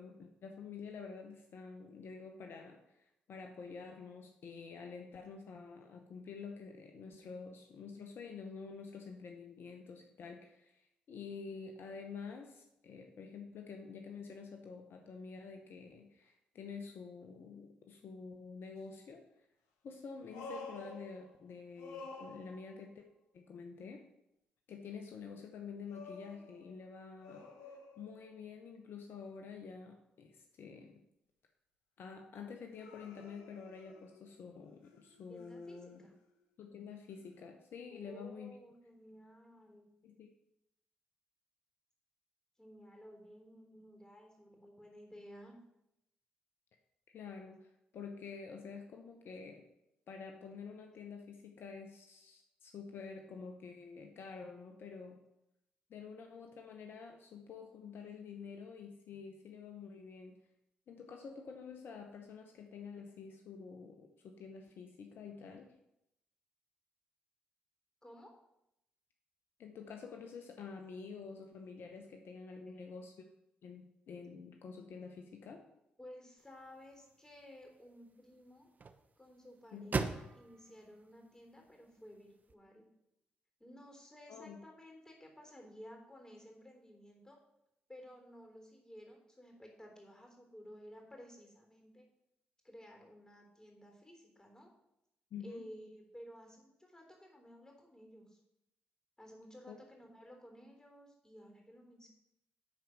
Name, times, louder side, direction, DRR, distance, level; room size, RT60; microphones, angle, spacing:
voice 1, 0.0-19.3 19.8-23.0 23.3-24.0 24.7-27.5 28.0-31.0 32.0-36.1 36.6-38.5 40.0-40.3 47.1-49.7 50.1-55.2 55.9-60.4 60.9-65.7 69.6-73.1 73.6-75.6 79.7-80.0 84.3-84.6 95.3-95.7 99.7-99.8, left 5 dB, 60° left, 4 dB, 0.9 m, -48 dB
sound 1, 18.8-18.9 20.3-21.5 21.8-22.9 25.9-28.5 32.7-34.4 34.8-36.3 37.3-37.4, left 3 dB, 85° left, 1.1 m, -51 dB
voice 2, 35.3-36.1 37.9-39.9 42.6-45.6 68.0-68.3 72.6-72.9 76.0-78.7 79.2-82.8 83.6-87.4 87.9-92.1 92.6-94.7 95.4-98.4 99.2-102.1, equal, 15° left, 2 dB, 3.6 m, -55 dB
sound 2, 76.4-82.5, right 4 dB, 40° right, 0.8 m, -44 dB
10.0 x 4.5 x 6.5 m, 0.85 s
hypercardioid pair, 50°, 4 cm